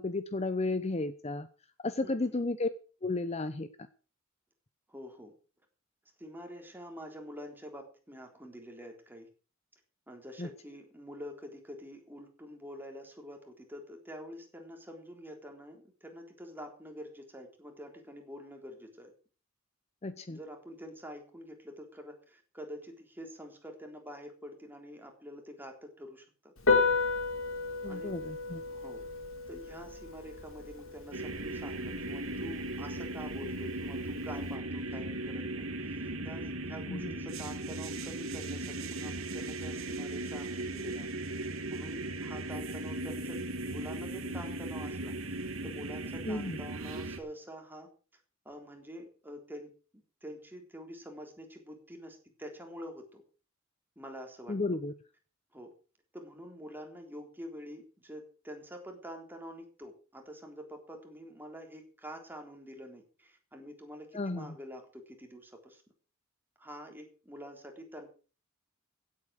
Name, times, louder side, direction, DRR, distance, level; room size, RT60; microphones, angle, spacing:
voice 1, 0.0-1.5 1.8-2.7 3.0-3.7 10.4-10.5 20.0-20.4 27.8-28.6 36.9-37.1 46.3-46.6 54.5-54.9 64.1-64.5, left 2 dB, 30° left, 11 dB, 0.8 m, -33 dB
voice 2, 2.0-2.5 4.9-5.3 6.2-9.3 10.1-19.1 20.3-26.5 27.0-27.1 27.8-28.2 28.7-29.1 29.5-41.1 41.4-48.2 48.5-53.2 54.0-54.6 55.5-55.7 56.1-65.8 66.6-68.1, equal, 10° right, 3 dB, 3.5 m, -47 dB
Piano, 26.6-34.5, left 4 dB, 70° left, 4.6 m, -34 dB
sound 1, 31.1-47.2, right 2 dB, 85° right, 2.2 m, -37 dB
16.5 x 8.5 x 6.3 m, 0.38 s
head